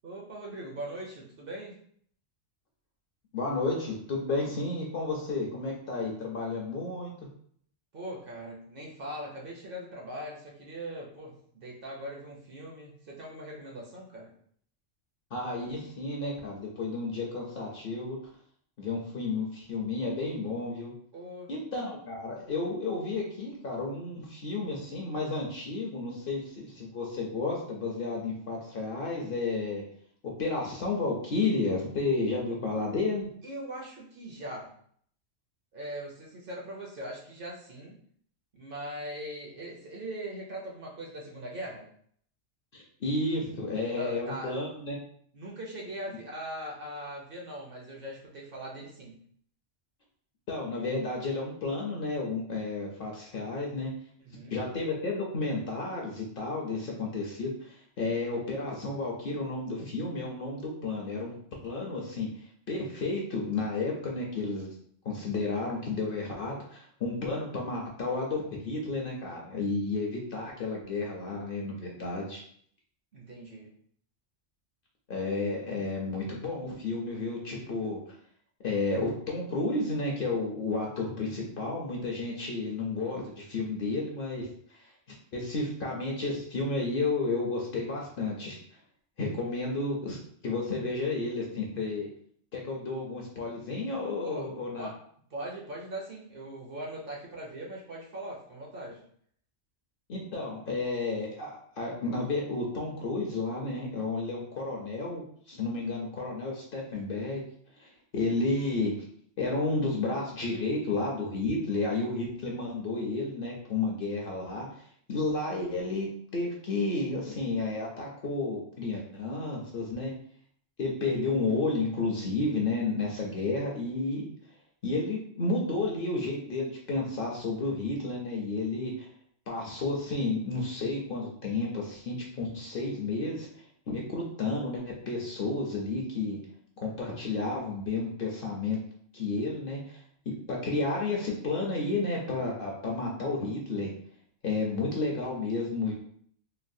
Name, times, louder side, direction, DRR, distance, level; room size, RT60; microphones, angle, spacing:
voice 1, 0.0-1.8 7.9-14.3 21.1-21.5 33.4-34.7 35.7-38.0 38.5-41.9 43.9-44.7 45.3-49.2 54.2-54.6 73.1-73.7 94.2-94.9 95.3-99.0, right 1 dB, 55° right, -2 dB, 0.7 m, -40 dB
voice 2, 3.3-7.1 15.3-18.2 18.8-20.9 21.5-29.8 30.2-33.3 42.7-45.0 50.5-53.9 54.5-61.4 61.6-62.3 62.7-64.7 65.0-72.4 75.1-78.0 78.6-84.9 85.3-88.6 89.2-90.2 90.4-92.1 92.5-94.9 100.1-107.5 107.8-109.0 109.4-114.8 115.1-116.1 116.3-120.1 120.8-124.3 124.8-129.1 129.5-136.4 136.8-138.8 139.1-140.0 140.3-143.9 144.4-145.9, left 3 dB, 60° left, -1 dB, 0.7 m, -32 dB
3.1 x 2.2 x 2.6 m, 0.62 s
omnidirectional pair, 1.2 m